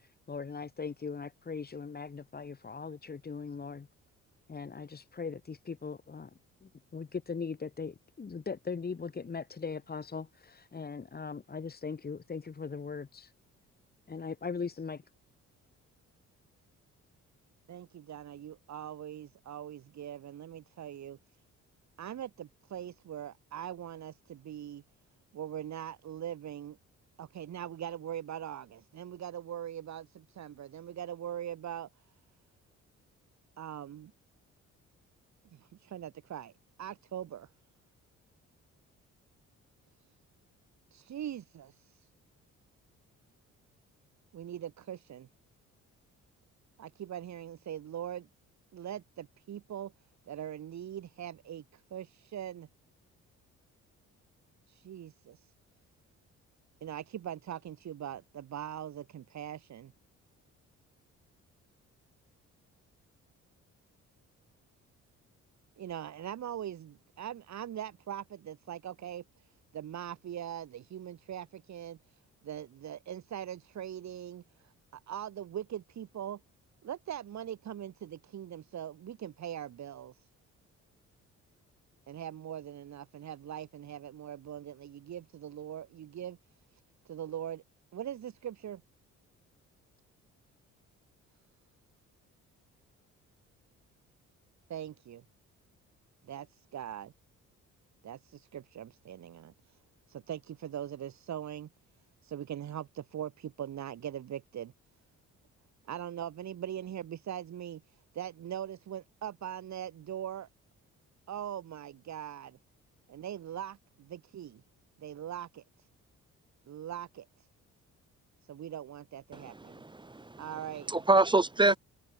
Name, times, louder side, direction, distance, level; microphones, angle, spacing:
voice 1, 0.0-3.9 4.5-6.3 6.6-13.3 14.1-15.0, left 5 dB, 30° left, 2.2 m, -39 dB
voice 2, 17.7-21.2 22.0-24.8 25.3-26.8 27.2-31.9 33.6-34.1 35.5-36.5 36.8-37.5 40.9-41.7 44.3-45.3 46.8-48.3 48.7-49.9 50.3-52.7 54.7-55.4 56.8-59.9 65.8-69.2 69.7-72.0 72.4-74.4 74.9-76.4 76.8-80.1 82.1-86.4 87.1-87.6 87.9-88.8 94.7-95.2 96.3-97.1 98.0-99.5 100.1-101.7 102.2-104.7 105.9-107.8 108.1-110.5 111.3-112.6 113.1-114.6 115.0-115.6 116.7-117.3 118.5-119.8 120.4-120.9 121.6-121.8, right 10 dB, 65° right, 4.2 m, -41 dB
voice 3, 119.3-120.6 120.9-121.8, right 2 dB, 15° right, 4.4 m, -27 dB
cardioid pair, 90°, 30 cm